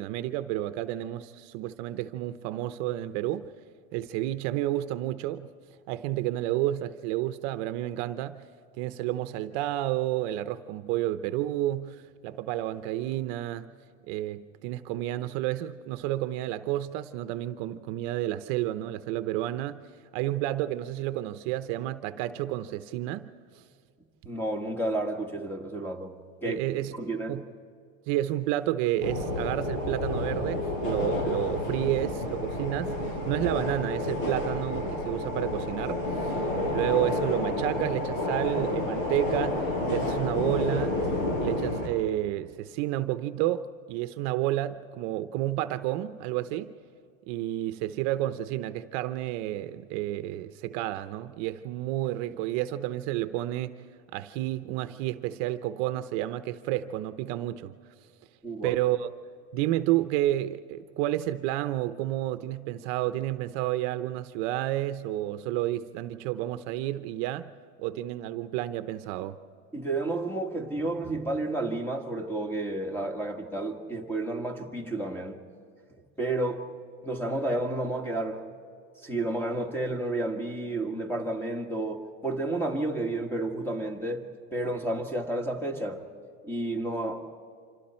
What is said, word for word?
América, pero acá tenemos supuestamente como un famoso en Perú, el ceviche. A mí me gusta mucho. Hay gente que no le gusta, que sí le gusta, pero a mí me encanta. Tienes el lomo saltado, el arroz con pollo de Perú, la papa a la huancaína. Eh, tienes comida, no solo eso, no solo comida de la costa, sino también com- comida de la selva, ¿no? La selva peruana. Hay un plato que no sé si lo conocía, se llama tacacho con cecina. No, nunca la verdad escuché ese, ese plato. ¿Qué, qué E- Es, contiene? un- sí, es un plato que es, agarras el plátano verde, lo, lo fríes, lo cocinas. No es la banana, es el plátano que se usa para cocinar. Luego eso lo machacas, le echas sal, eh, manteca, le haces una bola, le echas eh, cecina un poquito y es una bola como, como un patacón, algo así. Y se sirve con cecina, que es carne eh, secada, ¿no? Y es muy rico. Y eso también se le pone ají, un ají especial, cocona se llama, que es fresco, no pica mucho. Uh, wow. Pero dime tú que, cuál es el plan o cómo tienes pensado, ¿tienen pensado ya algunas ciudades o solo dis- han dicho vamos a ir y ya? ¿O tienen algún plan ya pensado? Y tenemos como objetivo principal irnos a Lima, sobre todo que la, la capital, y después irnos al Machu Picchu también. Pero no sabemos todavía dónde nos vamos a quedar. Si nos vamos a quedar en un hotel, en un Airbnb, un departamento. Porque tenemos un amigo que vive en Perú justamente, pero no sabemos si va a estar esa fecha. Y no,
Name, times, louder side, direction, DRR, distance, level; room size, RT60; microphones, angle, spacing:
voice 1, 0.0-3.5 3.9-5.5 5.9-8.4 8.8-13.7 14.1-19.8 20.1-23.3 26.5-26.9 27.3-27.4 28.1-36.3 36.7-41.0 41.4-46.8 47.3-53.8 54.1-57.7 58.6-59.1 59.5-67.5 67.8-69.4, right 14 dB, 55° right, 10 dB, 0.8 m, -30 dB
voice 2, 24.2-26.1 26.4-26.6 26.9-27.4 58.4-58.7 69.7-75.4 76.2-76.7 77.0-78.4 79.0-84.3 84.5-86.0 86.4-87.2, right 2 dB, 5° left, 5 dB, 1.7 m, -31 dB
sound 1, 29.0-41.9, left 1 dB, 85° left, 6.0 m, -30 dB
27.5 x 26.5 x 4.4 m, 2.3 s
supercardioid pair, 150°, 39 cm